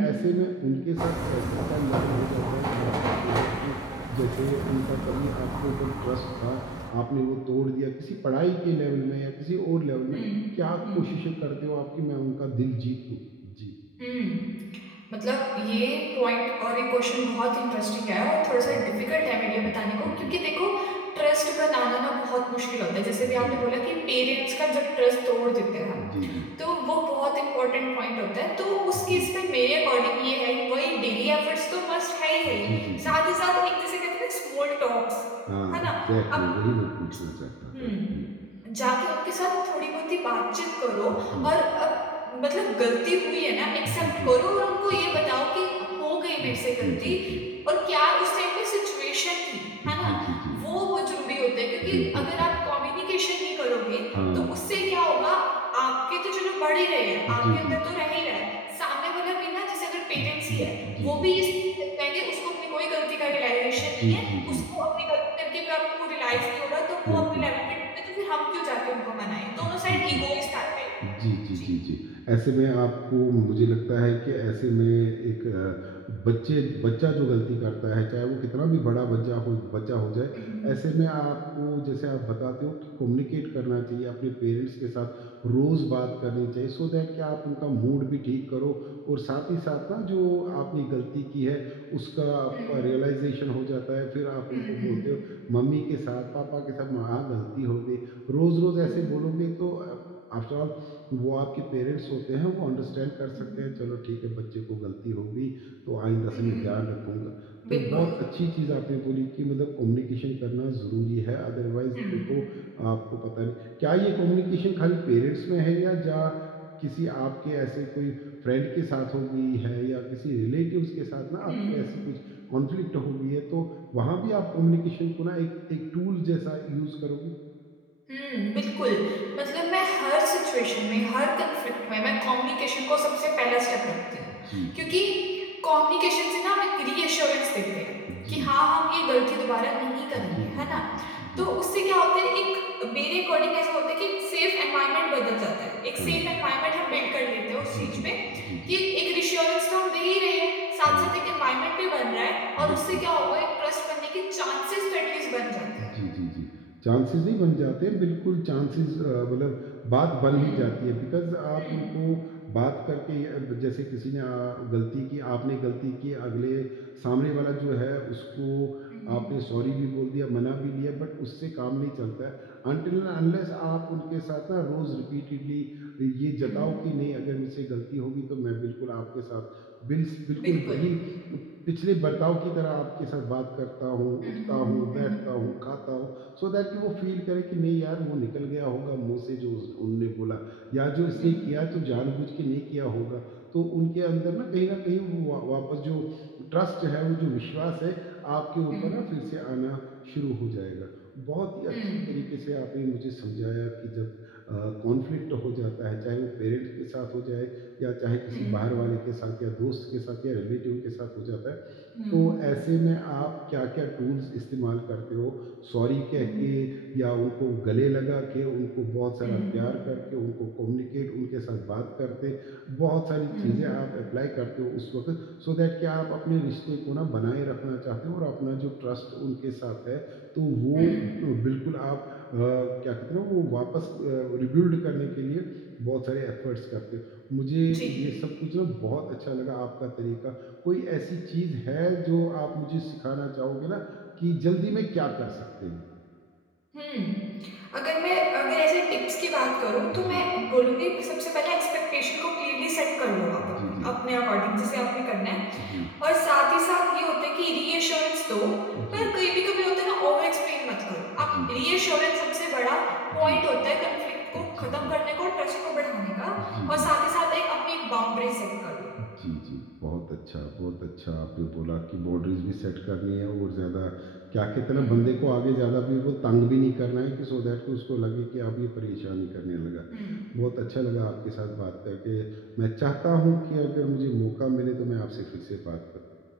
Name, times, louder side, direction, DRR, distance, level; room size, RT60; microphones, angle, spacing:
voice 1, 0.0-3.8 4.1-6.6 6.9-10.2 10.6-13.2 13.4-13.7 20.0-20.3 23.4-23.6 25.9-26.5 29.1-29.3 32.6-33.2 35.5-38.3 41.3-41.5 43.9-44.3 44.9-45.0 46.4-47.4 49.8-50.7 51.8-52.3 54.1-54.5 57.3-57.8 60.1-61.3 63.8-64.7 66.3-66.4 67.1-67.4 69.6-70.2 71.0-88.8 89.1-95.2 95.5-98.0 98.3-100.0 100.3-107.3 107.7-112.4 112.8-113.5 113.8-116.4 116.8-118.2 118.4-123.7 123.9-127.3 134.4-134.9 138.1-138.5 140.3-141.5 146.0-146.4 147.7-148.1 148.5-148.7 150.9-151.1 152.6-153.0 155.8-156.5 156.8-172.3 172.6-179.4 179.8-193.2 193.5-196.3 196.5-199.8 200.0-200.9 201.2-201.8 202.1-207.5 207.8-211.8 212.1-215.3 215.6-225.1 225.4-235.5 235.8-237.0 237.3-240.3 240.6-243.8 244.2-245.8 250.0-250.2 253.6-253.9 255.6-255.9 258.8-259.1 261.3-261.5 263.2-263.4 264.3-264.9 266.4-266.9 269.0-282.2 282.6-286.0, right 4 dB, 85° right, 3 dB, 0.4 m, -28 dB
sound 1, 1.0-6.9, right 2 dB, 20° right, 0.4 m, -30 dB
voice 2, 10.1-10.4 10.8-11.0 14.0-14.4 14.7-35.2 35.7-36.0 36.3-36.4 37.7-38.1 38.6-41.9 42.2-47.3 47.7-50.1 50.5-54.0 54.3-55.5 55.7-58.5 58.7-61.5 61.8-67.6 67.9-70.9 80.3-80.7 92.5-92.8 94.5-95.0 98.9-99.0 103.3-103.7 106.3-106.6 107.6-108.0 111.9-112.3 121.4-121.7 128.1-137.9 138.3-142.5 142.8-155.9 160.4-160.6 161.6-161.8 168.9-169.2 176.4-176.6 180.3-180.8 184.2-185.2 191.1-191.5 198.7-198.9 201.7-202.1 208.2-208.6 211.9-212.2 216.1-216.3 219.2-219.5 223.3-223.7 230.8-231.0 237.7-237.9 246.7-247.2 247.4-268.9 274.7-275.0 279.9-280.2, right 1 dB, 5° left, -7 dB, 1.4 m, -26 dB
12.0 x 4.4 x 3.0 m, 2.2 s
head